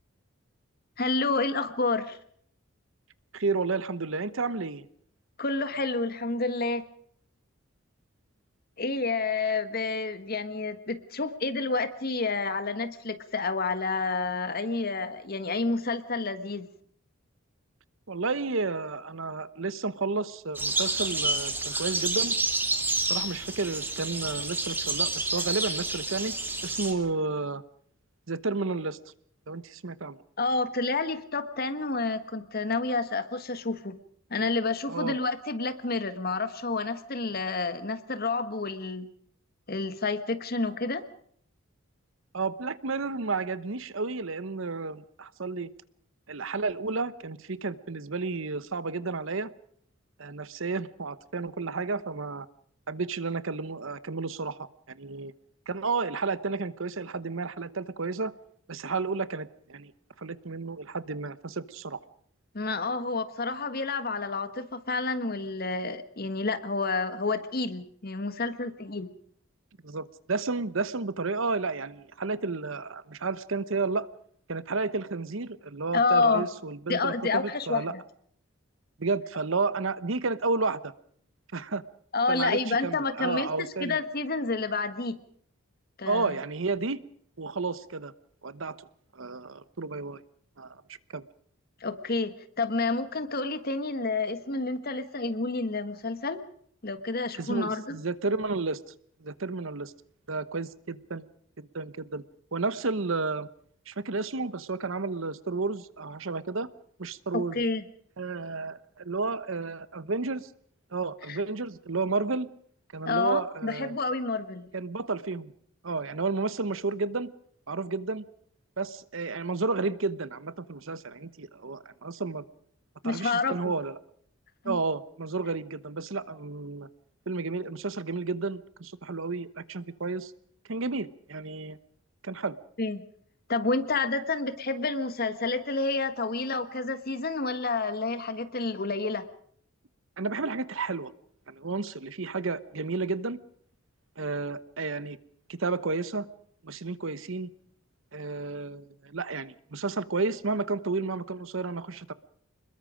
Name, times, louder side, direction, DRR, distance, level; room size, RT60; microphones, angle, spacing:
voice 1, 1.0-2.2 5.4-6.8 8.8-16.7 30.4-33.9 34.3-39.1 39.7-41.0 62.5-69.1 75.9-76.5 76.9-78.0 82.1-85.2 86.0-86.3 91.8-96.4 96.8-98.0 107.3-107.8 111.3-111.4 113.1-114.7 123.0-123.6 124.6-124.8 132.8-133.0 133.5-139.2, left 3 dB, 45° left, 11 dB, 1.5 m, -29 dB
voice 2, 3.3-4.9 18.1-22.3 23.0-26.3 26.6-27.6 28.3-29.0 29.5-30.2 34.9-35.2 42.3-45.7 46.3-49.5 50.2-52.5 52.9-55.3 55.7-58.3 58.7-59.9 60.2-62.0 69.8-74.1 74.5-77.9 79.0-80.9 81.5-81.8 82.3-84.0 86.0-87.0 87.4-88.1 88.4-88.8 89.1-90.2 90.6-91.2 97.3-98.8 99.2-99.9 100.3-101.2 101.6-102.2 102.5-103.5 103.9-106.7 107.0-107.6 108.2-110.5 110.9-112.5 112.9-114.0 114.7-115.5 115.8-117.3 117.7-118.2 118.8-122.4 123.0-123.9 124.6-126.9 127.3-130.3 130.7-131.8 132.2-132.6 140.2-141.1 141.5-143.4 144.2-145.2 145.5-146.3 146.6-147.5 148.1-152.1, right 3 dB, 70° right, 16 dB, 1.0 m, -31 dB
sound 1, 20.5-26.9, right 2 dB, 10° right, 2.2 m, -29 dB
26.0 x 21.5 x 5.1 m, 0.62 s
head